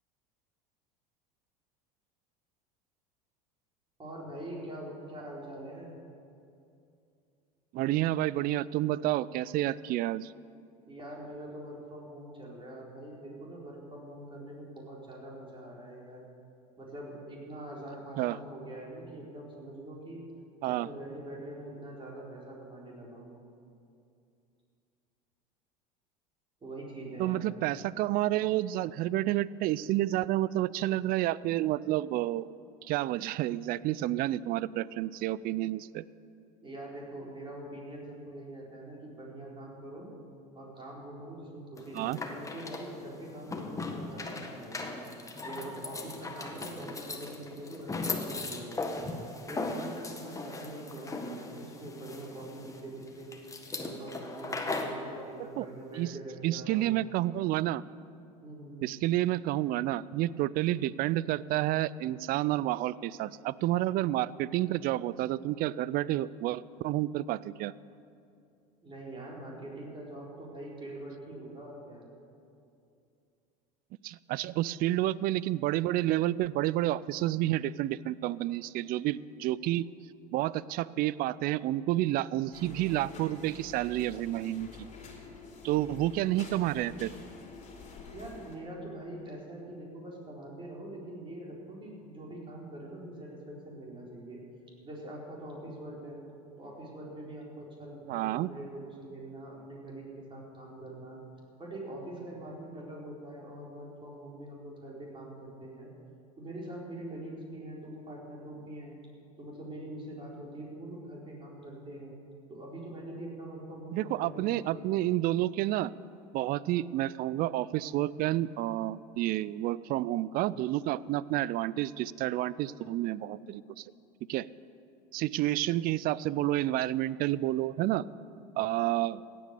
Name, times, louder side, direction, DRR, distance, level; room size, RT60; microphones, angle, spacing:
voice 1, 4.0-6.0 10.9-16.2 16.8-20.2 20.6-23.3 26.6-27.5 36.6-40.1 40.5-45.0 45.4-49.0 49.5-53.3 53.8-57.0 58.4-58.8 68.8-72.1 88.1-94.4 94.8-96.2 96.6-101.2 101.6-105.9 106.4-109.0 109.4-112.1 112.5-114.9, right 1 dB, 25° right, -3 dB, 4.4 m, -44 dB
voice 2, 7.7-10.3 18.2-18.4 20.6-20.9 27.2-32.5 32.9-36.0 41.9-42.2 55.6-55.7 55.9-56.1 56.4-57.8 58.8-67.7 74.0-79.9 80.3-84.7 85.6-87.1 98.1-98.5 113.9-115.9 116.3-123.9 124.3-124.5 125.1-128.0 128.6-129.2, right 15 dB, 50° right, 20 dB, 0.4 m, -30 dB
sound 1, 41.8-55.0, left 3 dB, 15° left, 1.6 m, -38 dB
sound 2, 82.5-88.6, left 4 dB, 35° left, 3.1 m, -47 dB
16.0 x 8.5 x 6.9 m, 2.5 s
hypercardioid pair, 90°, 20 cm